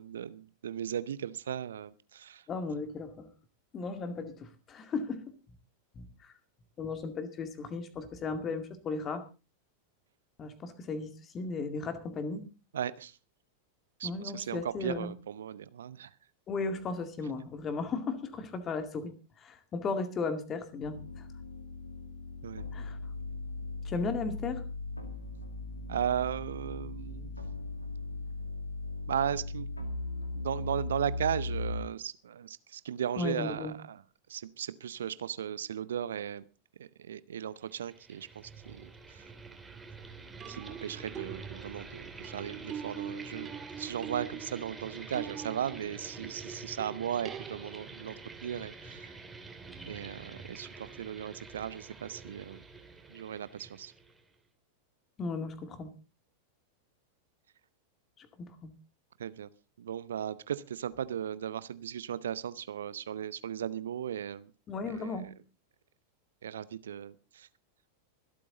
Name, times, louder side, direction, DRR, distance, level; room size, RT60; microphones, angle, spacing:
voice 1, 0.0-2.4 12.7-13.2 14.0-16.1 22.4-22.7 25.9-27.3 29.1-29.7 30.3-34.0 34.3-36.4 36.8-39.3 40.5-43.5 43.8-49.1 49.9-52.6 53.1-53.9 59.2-59.5 59.8-64.5 64.9-65.2 66.4-67.5, right 9 dB, 65° right, 17 dB, 0.6 m, -36 dB
voice 2, 2.5-3.3 3.7-5.2 6.0-6.3 6.8-9.2 10.4-12.5 14.0-15.1 16.5-21.3 22.7-23.0 23.8-24.6 33.2-33.7 55.2-55.9 58.2-58.7 64.7-65.3, left 4 dB, 25° left, 10 dB, 2.2 m, -36 dB
sound 1, 20.8-31.8, left 2 dB, 85° left, 2.2 m, -38 dB
sound 2, 37.7-54.3, right 4 dB, 10° right, 2.7 m, -47 dB
sound 3, 38.6-39.0 40.4-46.3 46.8-48.2 50.6-50.7, right 8 dB, 25° right, 1.0 m, -44 dB
23.5 x 8.5 x 3.9 m, 0.32 s
figure-of-eight pair, 90°, 0 cm